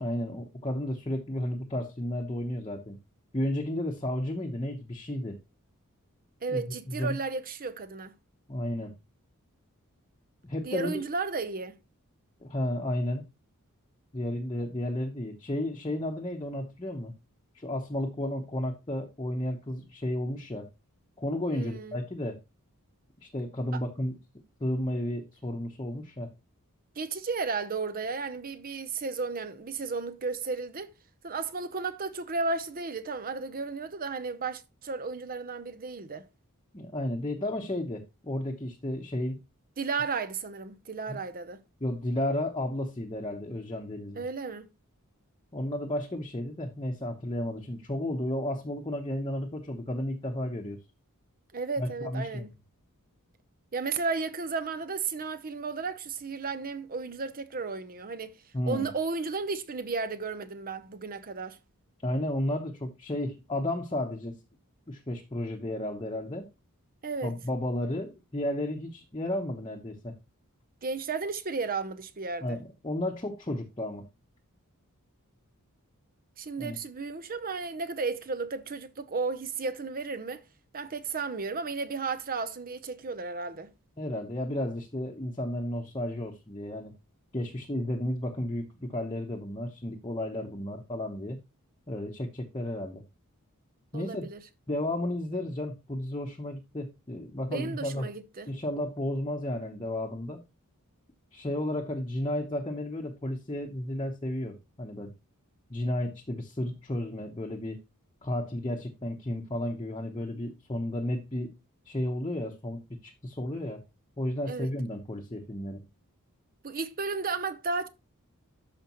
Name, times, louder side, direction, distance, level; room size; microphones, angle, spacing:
voice 1, 0.0-3.0 3.3-5.4 6.5-6.6 7.0-7.2 8.5-8.9 10.4-11.0 12.4-13.2 14.1-17.1 17.5-20.7 21.2-22.4 23.2-24.1 24.6-26.3 36.7-39.4 41.1-41.2 41.8-44.2 45.5-50.8 51.8-52.5 58.5-58.9 62.0-64.4 64.9-66.5 67.2-70.1 72.4-74.0 76.6-76.8 84.0-86.9 87.3-91.4 91.9-93.0 93.9-94.3 94.7-98.1 98.5-100.4 101.3-105.1 105.7-107.8 108.2-111.5 111.8-113.8 114.2-115.8, left 1 dB, 20° left, 0.9 m, -33 dB
voice 2, 6.4-8.2 10.6-11.8 21.5-22.0 23.7-23.8 27.0-30.9 31.2-36.3 39.8-41.6 44.1-44.7 51.5-52.5 53.7-61.6 67.0-67.3 70.8-72.6 76.4-80.4 80.7-83.7 93.9-94.4 97.5-98.5 114.5-114.7 116.6-117.9, right 4 dB, 40° right, 0.7 m, -34 dB
12.5 x 5.0 x 3.0 m
head